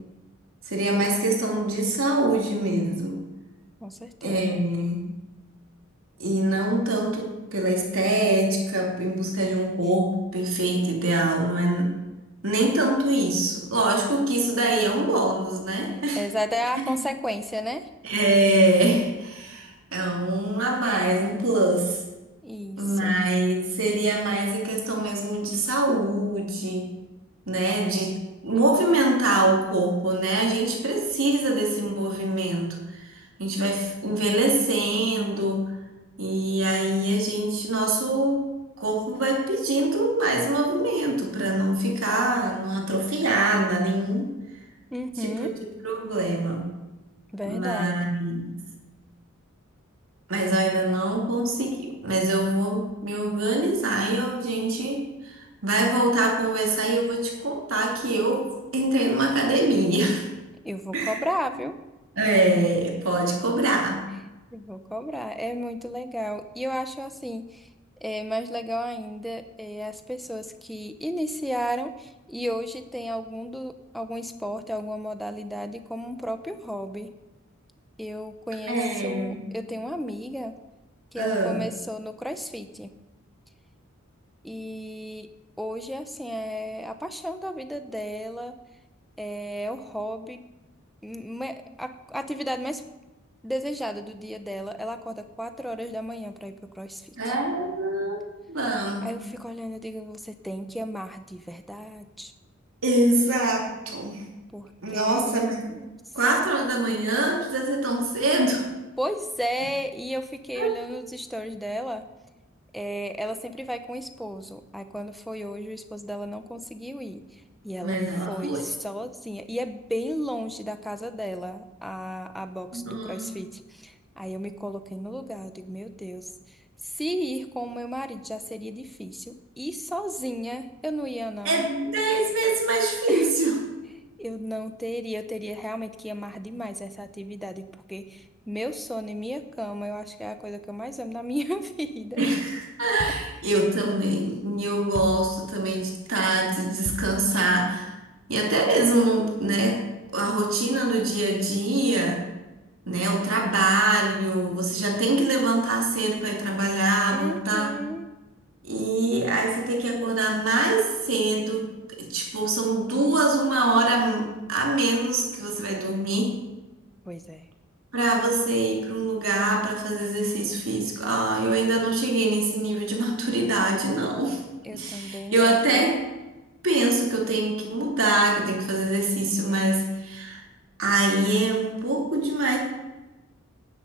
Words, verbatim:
Seria mais questão de saúde mesmo. Com certeza. E não tanto pela estética, em busca de um corpo perfeito, ideal, não é nem tanto isso. Lógico que isso daí é um bônus, né? Exato, é a consequência, né? É, é um a mais, um plus. Isso. Mas seria mais em questão mesmo de saúde, né? De movimentar o corpo, né? A gente precisa desse movimento. A gente vai envelhecendo e aí a gente, nosso corpo vai pedindo mais movimento para não ficar, não atrofiar, dar nenhum tipo de Uhum, problema. verdade. Mas, mas eu ainda não consegui. Mas eu vou me organizar e a gente vai voltar a conversar e eu vou te contar que eu entrei numa academia. Eu vou cobrar, viu? É, pode cobrar. Eu vou cobrar. É muito legal. E eu acho assim, é mais legal ainda é as pessoas que iniciaram e hoje têm algum, do, algum esporte, alguma modalidade como um próprio hobby. Eu conheço, É. eu tenho uma amiga que ela Ah, começou no CrossFit. E hoje, assim, é a paixão da vida dela, é o hobby, me- a atividade mais desejada do dia dela. Ela acorda quatro horas da manhã para ir pro CrossFit. Aí eu ah, fico olhando e digo, você tem que amar de verdade, exato. Nossa, porque quatro horas da manhã, precisa ser tão cedo? pois é, e eu fiquei olhando os stories dela. É, ela sempre vai com o esposo. Aí quando foi hoje, o esposo dela não conseguiu ir. E ela Mas ela foi foi. sozinha. E é bem longe da casa dela, a, a box do CrossFit. Hum, Aí eu me coloquei no lugar. Eu digo, meu Deus, se ir com o meu marido já seria difícil. Ir sozinha, eu não ia, não. É dez vezes mais difícil. Eu não teria, eu teria realmente que amar demais essa atividade, porque meu sono e minha cama, eu acho que é a coisa que eu mais amo na minha vida. Eu também. E eu gosto também de estar, de descansar. E até mesmo, né, a rotina do dia a dia, né, o trabalho, você já tem que levantar cedo para ir trabalhar, tá? Uhum. E aí você tem que acordar mais cedo. Tipo, são duas, uma hora a menos que você vai dormir Pois é. para você ir para um lugar para fazer exercício físico. Ah, eu ainda não cheguei nesse nível de maturidade, não. Eu também Eu não. até penso que eu tenho que mudar, que eu tenho que fazer exercício, mas aí é um pouco demais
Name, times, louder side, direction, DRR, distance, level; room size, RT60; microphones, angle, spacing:
voice 1, 0.7-3.2 4.2-5.0 6.2-11.9 12.4-16.2 18.0-22.0 22.8-26.9 27.5-28.2 28.4-35.7 36.2-38.5 38.8-44.3 45.2-45.5 45.8-46.7 47.4-48.5 50.3-60.3 60.9-61.2 62.2-64.1 78.7-79.4 81.2-81.6 97.2-98.2 98.5-99.1 102.8-104.2 104.8-105.6 106.1-108.7 110.6-110.7 117.8-118.6 122.7-123.3 131.4-133.5 142.2-147.9 148.3-149.8 150.1-152.2 152.9-157.7 158.6-161.7 162.0-166.4 167.9-174.4 174.7-176.0 176.6-180.4 180.8-182.6, right 2 dB, 70° right, 0 dB, 2.9 m, -24 dB
voice 2, 3.8-4.6 15.9-17.9 22.4-23.2 44.9-45.5 47.3-48.1 60.6-61.8 64.5-67.7 68.0-77.1 78.0-80.6 81.1-82.9 84.4-85.3 85.6-88.6 89.2-90.4 91.0-92.8 93.4-97.4 99.0-102.3 104.5-105.9 109.0-112.1 112.7-118.0 118.3-126.3 126.8-131.7 133.1-133.3 134.2-142.2 157.1-158.1 167.1-167.4 174.6-176.0, equal, ahead, 8 dB, 0.8 m, -33 dB
sound 1, 143.0-143.4 144.9-145.4 146.8-147.2, left 1 dB, 60° left, 0.9 m, -35 dB
9.9 x 7.9 x 8.9 m, 1.1 s
head